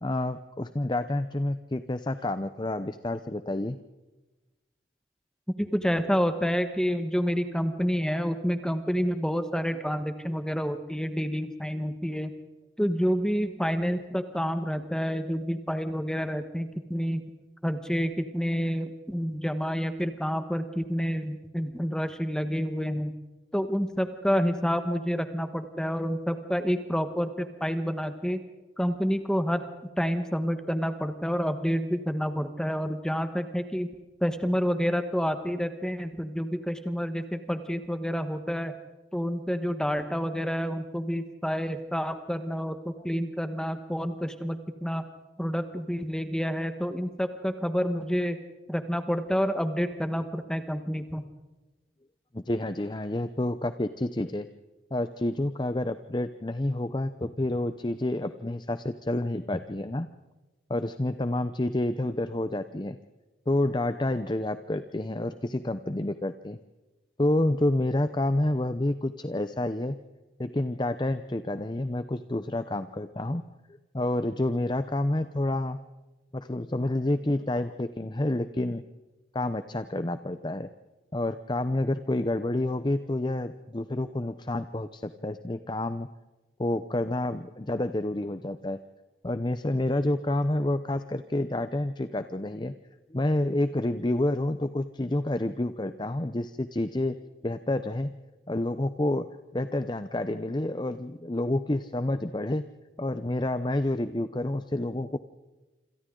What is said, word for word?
अ, उसमें data entry में कि- कैसा काम है, थोड़ा विस्तार से बताइए। जी, कुछ ऐसा होता है कि जो मेरी कंपनी है उसमें कंपनी में बहुत सारे ट्रांजैक्शन वगैरह होती है, डीलिंग साइन होती है। तो जो भी फाइनेंस का काम रहता है, जो भी फाइल वगैरह रहते हैं, कितनी खर्चे, कितने जमा या फिर कहाँ पर कितने धनराशि लगे हुए हैं, तो उन सब का हिसाब मुझे रखना पड़ता है और उन सब का एक प्रॉपर से फाइल बना के कंपनी को हर टाइम सबमिट करना पड़ता है और अपडेट भी करना पड़ता है। और जहाँ तक है कि कस्टमर वगैरह तो आते ही रहते हैं, तो जो भी कस्टमर जैसे परचेज वगैरह होता है, तो उनका जो डाटा वगैरह है उनको भी सा- साफ करना और तो क्लीन करना, कौन कस्टमर कितना प्रोडक्ट भी ले गया है, तो इन सब का खबर मुझे रखना पड़ता है और अपडेट करना पड़ता है कंपनी को। जी हाँ, जी हाँ, यह तो काफ़ी अच्छी चीज़ है। और चीज़ों का अगर अपडेट नहीं होगा तो फिर वो चीज़ें अपने हिसाब से चल नहीं पाती है ना, और उसमें तमाम चीज़ें इधर उधर हो जाती हैं। तो डाटा एंट्री आप करते हैं और किसी कंपनी में करते हैं। तो जो मेरा काम है वह भी कुछ ऐसा ही है, लेकिन डाटा एंट्री का नहीं है, मैं कुछ दूसरा काम करता हूँ। और जो मेरा काम है थोड़ा, मतलब समझ लीजिए कि टाइम टेकिंग है, लेकिन काम अच्छा करना पड़ता है। और काम में अगर कोई गड़बड़ी होगी तो यह दूसरों को नुकसान पहुंच सकता है, इसलिए काम को करना ज़्यादा जरूरी हो जाता है। और मेरा मेरा जो काम है वह खास करके डाटा एंट्री का तो नहीं है। मैं एक रिव्यूअर हूँ, तो कुछ चीज़ों का रिव्यू करता हूँ जिससे चीज़ें बेहतर रहें और लोगों को बेहतर जानकारी मिले और लोगों की समझ बढ़े। और मेरा मैं जो रिव्यू करूँ उससे लोगों को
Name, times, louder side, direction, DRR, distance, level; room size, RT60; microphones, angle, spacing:
voice 1, 0.0-3.8 52.3-54.5 54.9-60.1 60.7-63.0 63.5-66.6 67.2-70.0 70.4-73.4 73.9-75.8 76.3-78.8 79.3-80.7 81.1-86.1 86.6-88.8 89.2-92.7 93.1-97.1 97.4-98.1 98.5-99.3 99.5-102.6 103.0-105.2, left 1 dB, 25° left, 11 dB, 0.6 m, -29 dB
voice 2, 5.6-12.3 12.8-17.2 17.6-23.1 23.5-28.4 28.8-29.6 30.0-33.9 34.2-38.7 39.1-45.0 45.4-48.4 48.7-51.2, equal, 5° left, 8 dB, 1.2 m, -28 dB
27.0 x 27.0 x 3.8 m, 1.1 s
head